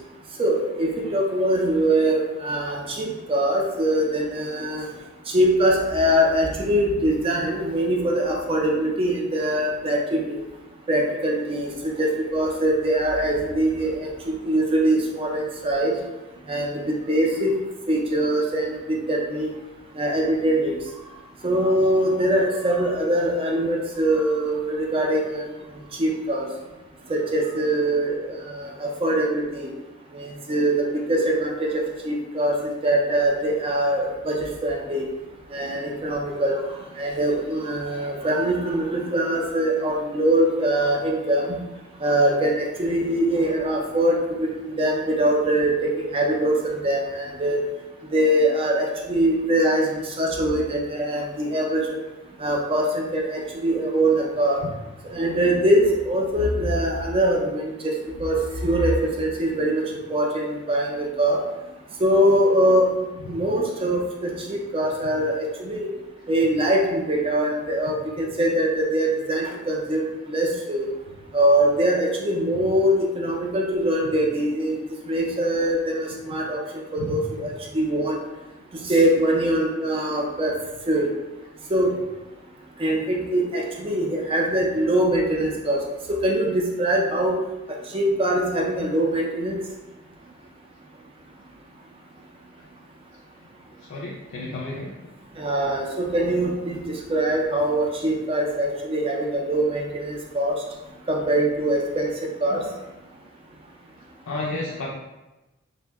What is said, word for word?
So, if you talk about uh, uh, cheap cars, uh, then uh, cheap cars are actually designed mainly for the affordability and the practic- practicality. So, just because uh, they are actually actually usually small in size and with basic features and with that meet uh, everyday needs. So, there are several other elements uh, regarding uh, cheap cars, such as uh, uh, affordability. Means uh, the biggest advantage of cheap cars is that uh, they are budget friendly and economical, and uh, uh, families from middle class uh, or lower uh, income uh, can actually uh, afford with them without uh, taking heavy loads on them, and uh, they are actually priced in such a way that uh, the average uh, person can actually own a car. And uh, there is also uh, another element just because fuel efficiency is very much important in buying a car. So uh, most of the cheap cars are actually a light in weight, or uh, we can say that they are designed to consume less fuel. Uh, they are actually more economical to run daily. This makes uh, them a smart option for those who actually want to save money on uh, fuel. So and it, it actually has that low maintenance cost. So can you describe how a cheap car is having a low maintenance? Uh, so can you please describe how a cheap car is actually having a low maintenance cost compared to expensive cars?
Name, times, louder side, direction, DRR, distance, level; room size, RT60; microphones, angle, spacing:
voice 1, 0.4-4.9 5.3-10.4 10.9-11.7 12.0-15.9 16.5-17.5 17.9-19.5 20.0-20.8 21.4-25.5 26.0-26.5 27.1-29.7 30.1-35.1 35.5-36.6 37.0-41.6 42.0-44.5 44.8-47.6 48.1-51.9 52.4-54.6 55.1-57.9 58.2-59.8 60.1-61.4 62.0-65.9 66.3-70.9 71.3-74.8 75.1-76.6 76.9-78.2 78.8-80.6 80.9-81.1 81.7-81.9 82.8-85.8 86.2-87.3 87.9-89.6 95.4-96.8 97.1-100.6 101.1-102.1 102.4-102.6, right 1 dB, 25° right, 0 dB, 0.4 m, -23 dB
voice 2, 93.9-94.9 104.2-104.9, left 2 dB, 75° left, -4 dB, 0.4 m, -31 dB
2.7 x 2.1 x 3.4 m, 1.0 s
head